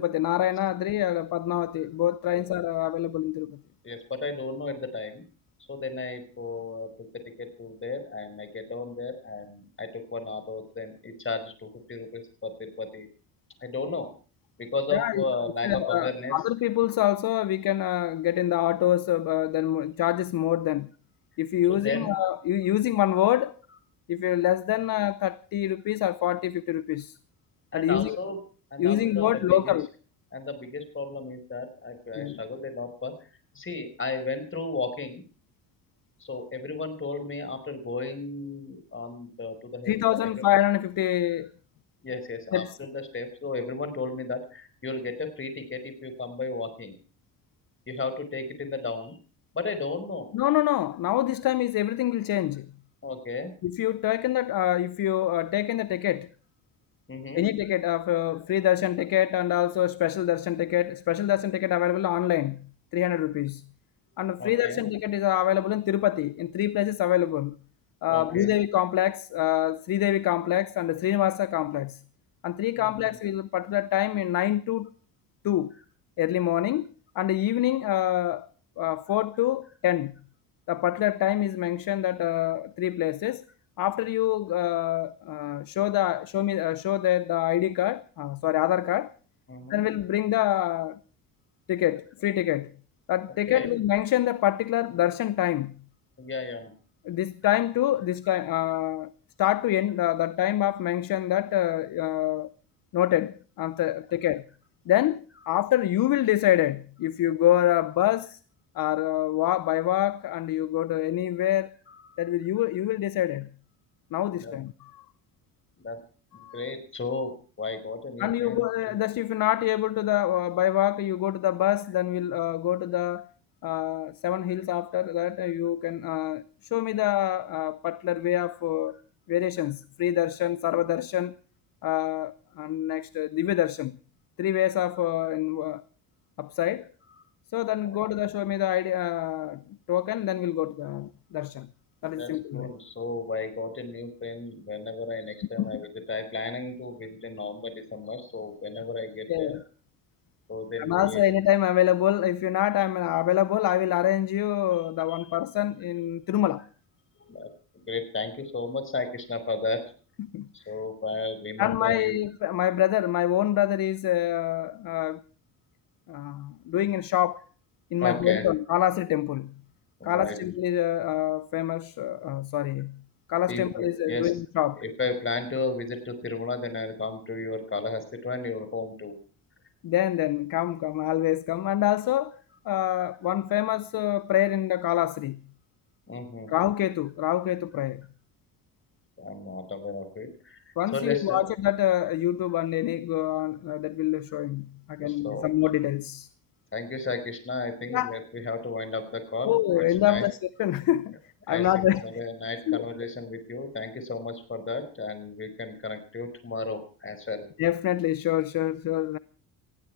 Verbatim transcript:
Tirupati, Narayanadri or Padmavati, both trains are available in Tirupati. Yes, but I don't know at the time. So then I uh, took the ticket to there and I get down there and I took one auto. Then it charged two hundred fifty rupees for Tirupati. I don't know because of Yeah, uh, it's, lack of uh, uh, awareness. other people's also we can uh, get in the autos, uh, but then mo- charges more than if you So using then, uh, you using one word, if you're less than uh, thirty rupees or forty fifty rupees, and and using also, and using also word the local. biggest and the biggest problem is that I, I Mm. struggled a lot for. See, I went through walking. So everyone told me after going on the, to the hill, like uh, three thousand five hundred fifty yes, yes, steps. after the steps. So everyone told me that you'll get a free ticket if you come by walking. You have to take it in the down. But I don't know. No, no, no. Now this time is everything will change. Okay. If you taken that, uh, if you uh, taken the ticket, any Mm-hmm. ticket of uh, free darshan ticket and also special darshan ticket, special darshan ticket available online, three hundred rupees, and free darshan Okay. ticket is available in Tirupati in three places available. Uh, Okay. Bhudevi complex, uh, Sridevi complex, and Srinivasa complex. And three complex Mm-hmm. will particular time in nine to two early morning and evening uh, uh, four to ten. The particular time is mentioned that uh, three places. After you uh, uh, show the show me uh, show the, the I D card, uh, sorry, Aadhaar card, then Mm-hmm. we'll bring the ticket, free ticket. That ticket will Okay. mention the particular darshan time. Yeah, yeah. This time to this time uh, start to end the, the time of mention that uh, uh, noted on the ticket. Then after you will decide it if you go a bus or uh, walk by walk and you go to anywhere, that will you will- you will decide it now this That, time. that's great. So I got a new And you go, friend. uh, just if you're not able to the uh, by walk, you go to the bus, then we'll uh, go to the uh, seven hills. After that uh, you can uh, show me the uh, particular way of uh, variations: free darshan, sarva darshan, uh, and next uh, divya darshan. Three ways of uh, in uh, upside. So then go to the show me the I D, uh, token, then we'll go to the darshan. That is That's simple way. good. So I got a new friend. Whenever I next time I visit, I planning to visit in November, December. So whenever I get there, Okay. so I'm then also we anytime available. If you're not, I'm available. I will arrange you the one person in Tirumala. that's great. Thank you so much, Sai Krishna, for that. So I And my remember you. my brother, my own brother is uh, uh, uh, doing in shop in my Okay. hometown, Kalasi Temple. Kalasi Right. Temple is a uh, uh, famous. Uh, uh, sorry, Kalasi If, Temple is uh, doing yes, shop. if I plan to visit to Tirumala, then I'll come to your Kalahasti and your home too. Then then come come always come. And also uh, one famous uh, prayer in the Kalasri, Mm-hmm. Rahu Ketu, Rahu Ketu prayer. I'm not aware of it. So Once you let's watch it that uh, YouTube and any go on, uh, that will show you again some so more details. thank you, Sai Krishna. I think Yeah. that we have to wind up the call. Oh, It's end of the nice, session. I'm nice, not. it's a very nice conversation with you. Thank you so much for that, and we can connect you tomorrow as well. Definitely, sure, sure, sure.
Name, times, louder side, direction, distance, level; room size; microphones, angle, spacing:
voice 1, 0.0-3.6 14.9-15.2 15.6-20.9 21.4-23.6 24.1-27.2 27.7-28.2 28.8-29.9 32.1-32.4 39.9-41.5 42.5-42.8 50.3-52.7 53.6-56.3 57.3-63.6 64.2-67.6 68.0-72.0 72.4-74.9 75.4-75.7 76.2-78.5 78.8-80.1 80.7-83.4 83.8-89.1 89.7-91.0 91.7-92.7 93.1-95.8 97.0-99.1 99.4-102.5 102.9-104.5 104.9-108.4 108.8-111.8 112.2-113.5 114.1-115.0 116.4-116.6 118.2-123.3 123.6-126.4 126.7-128.9 129.3-131.3 131.8-134.0 134.4-135.8 136.4-136.9 137.5-141.7 142.0-142.7 145.6-145.8 149.3-149.6 150.8-156.6 160.2-160.5 161.6-165.2 166.1-167.4 167.9-169.5 170.0-173.0 173.3-174.8 179.8-182.4 182.7-185.4 186.5-188.0 190.8-196.3 197.9-198.2 199.4-201.2 201.5-202.0 202.7-202.9 207.6-209.2, left 13 dB, 50° left, 0.7 m, -26 dB
voice 2, 3.8-5.2 5.7-7.1 7.4-13.1 13.6-14.1 14.6-16.3 21.7-22.1 27.7-28.4 28.7-29.8 30.3-33.1 33.5-35.2 36.2-40.4 42.0-47.0 47.9-49.2 49.5-50.3 53.0-53.5 57.1-57.5 64.4-64.9 68.1-68.5 72.8-73.1 89.5-89.8 93.5-93.8 96.2-96.7 112.1-112.2 114.4-114.5 115.8-116.0 116.3-117.3 117.6-118.9 137.8-138.2 142.2-149.6 150.5-151.2 155.1-155.2 157.2-159.8 160.5-162.2 168.0-168.4 170.0-170.4 173.5-174.3 174.8-179.2 186.1-186.5 189.2-190.6 190.9-191.4 195.0-195.5 196.7-200.3 201.5-207.5, left 4 dB, 25° left, 5.1 m, -34 dB
20.0 x 15.0 x 4.8 m
cardioid pair, 95°, 45 cm